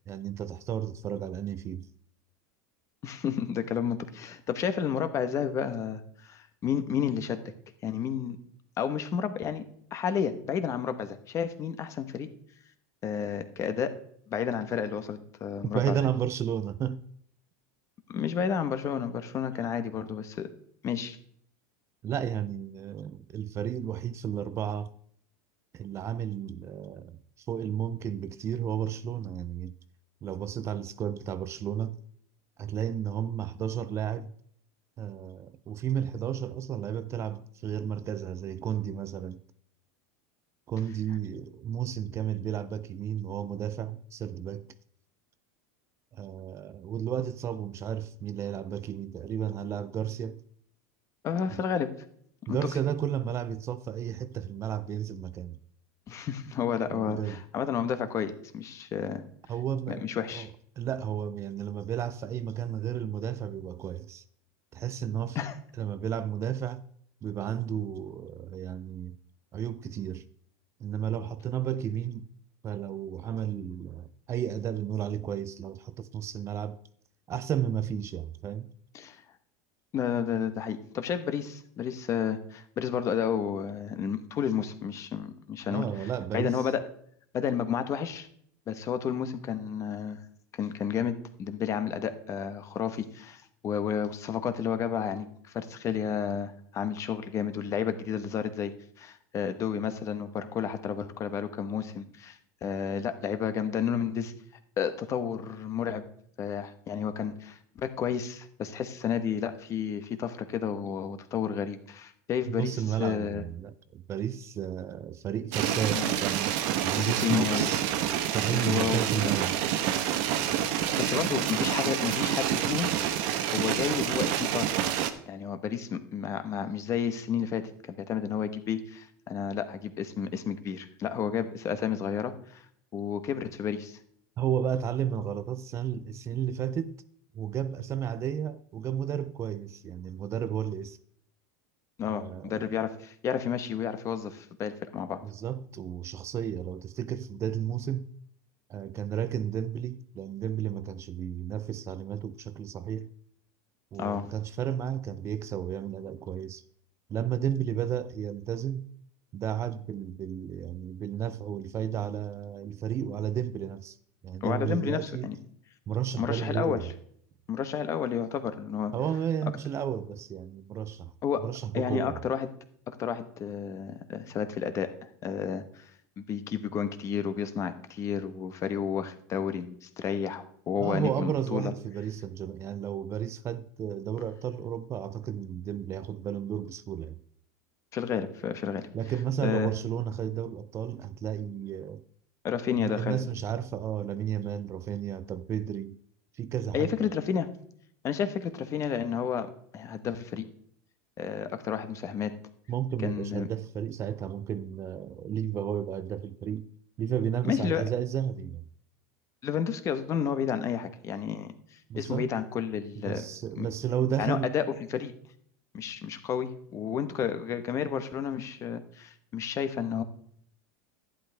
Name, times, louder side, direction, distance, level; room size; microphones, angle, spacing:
voice 1, 0.1-1.9 15.6-17.0 22.0-24.9 25.7-29.8 30.2-32.0 32.6-34.3 35.0-39.4 40.7-44.7 46.1-50.4 51.5-51.6 52.5-55.6 56.9-57.4 59.5-60.5 60.8-64.2 64.7-65.4 65.8-66.8 67.2-69.2 69.5-70.2 70.8-72.3 72.6-76.8 77.3-78.7 85.7-86.7 112.4-116.6 116.8-117.8 118.3-119.6 134.4-136.9 137.3-141.0 142.1-142.7 145.2-148.1 148.7-153.1 153.9-156.6 157.1-158.9 159.3-164.0 164.2-165.3 165.9-166.9 168.9-171.1 171.4-172.2 180.8-187.2 188.9-192.0 192.8-196.0 196.3-197.1 202.7-206.7 207.0-208.6 211.9-212.3 213.0-214.5, right 9 dB, 30° right, 0.5 m, -33 dB
voice 2, 3.0-7.4 7.8-8.4 8.8-9.6 9.9-12.3 13.0-13.9 14.3-16.0 18.1-20.5 20.8-21.2 51.2-51.9 52.5-52.6 56.1-59.2 59.9-60.5 65.3-65.5 78.9-79.2 79.9-86.1 86.3-86.8 87.3-88.3 88.7-90.2 90.5-95.3 95.5-104.3 104.8-106.0 106.4-113.4 115.9-116.1 117.0-117.7 118.5-119.3 121.0-123.2 123.5-124.9 125.3-132.6 132.9-134.0 142.0-145.2 154.0-154.3 164.4-165.3 166.2-166.8 167.5-168.9 171.2-171.4 171.7-172.5 173.0-174.9 175.2-175.8 176.2-181.7 187.9-188.9 189.4-189.7 192.4-193.3 196.7-197.5 198.0-199.5 199.7-200.4 201.2-202.3 203.0-203.5 207.5-207.8 209.4-211.5 212.0-213.2 213.6-213.7 214.2-214.6 214.9-215.1 215.7-220.0, left 8 dB, 35° left, 1.2 m, -31 dB
sound 1, 115.5-125.1, right 10 dB, 60° right, 1.2 m, -28 dB
11.5 x 10.5 x 3.4 m
supercardioid pair, 125°, 9 cm